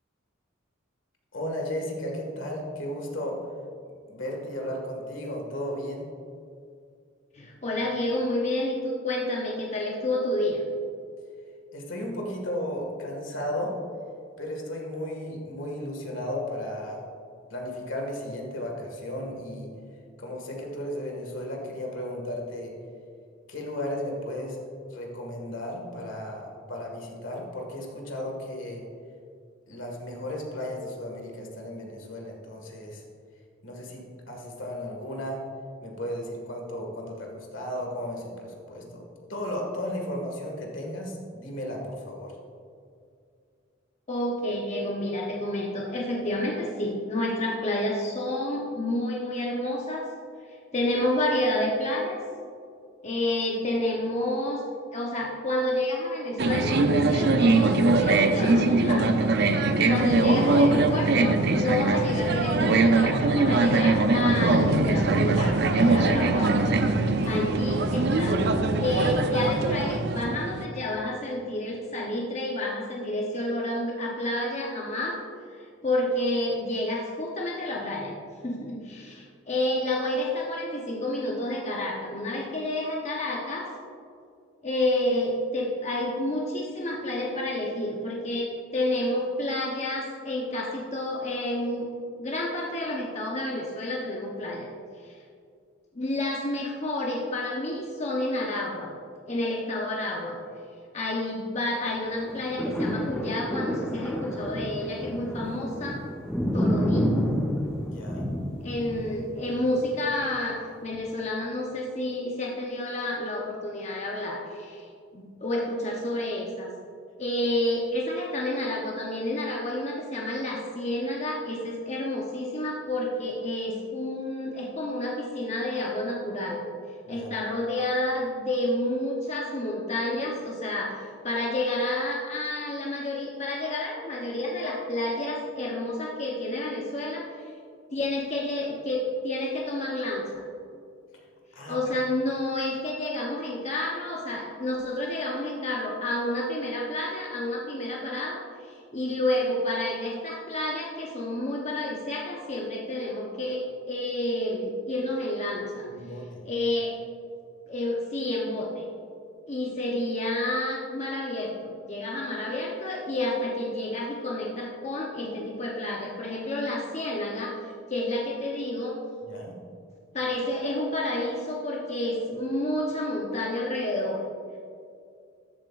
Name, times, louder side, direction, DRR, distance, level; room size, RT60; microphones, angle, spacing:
voice 1, 1.3-3.4 4.1-6.1 11.7-13.8 14.4-17.0 17.5-19.7 20.2-22.7 23.5-24.6 24.9-28.8 29.7-33.0 33.6-35.5 35.8-39.0 39.3-42.4 67.1-67.4 107.8-108.3 127.1-127.3 141.1-141.2 141.5-141.8 155.9-156.4 169.2-169.6, left 1 dB, 70° left, 0 dB, 1.8 m, -34 dB
voice 2, 7.3-10.6 44.1-50.1 50.5-52.2 53.0-54.7 54.9-59.2 59.9-66.7 67.2-75.2 75.6-78.1 78.4-83.7 84.6-91.9 92.2-94.7 95.0-95.2 95.9-98.9 99.3-100.4 100.9-105.9 106.5-107.1 108.6-114.9 115.1-116.7 117.2-126.6 127.1-137.5 137.9-140.4 141.7-155.9 156.4-157.0 157.7-158.8 159.5-169.0 170.1-174.2, left 1 dB, 35° left, -2 dB, 0.8 m, -29 dB
sound 1, 56.4-70.6, right 3 dB, 55° right, 0.5 m, -22 dB
sound 2, 102.2-110.4 110.9-111.0, equal, 5° left, 2.0 m, -29 dB
13.5 x 7.7 x 2.5 m, 2.4 s
head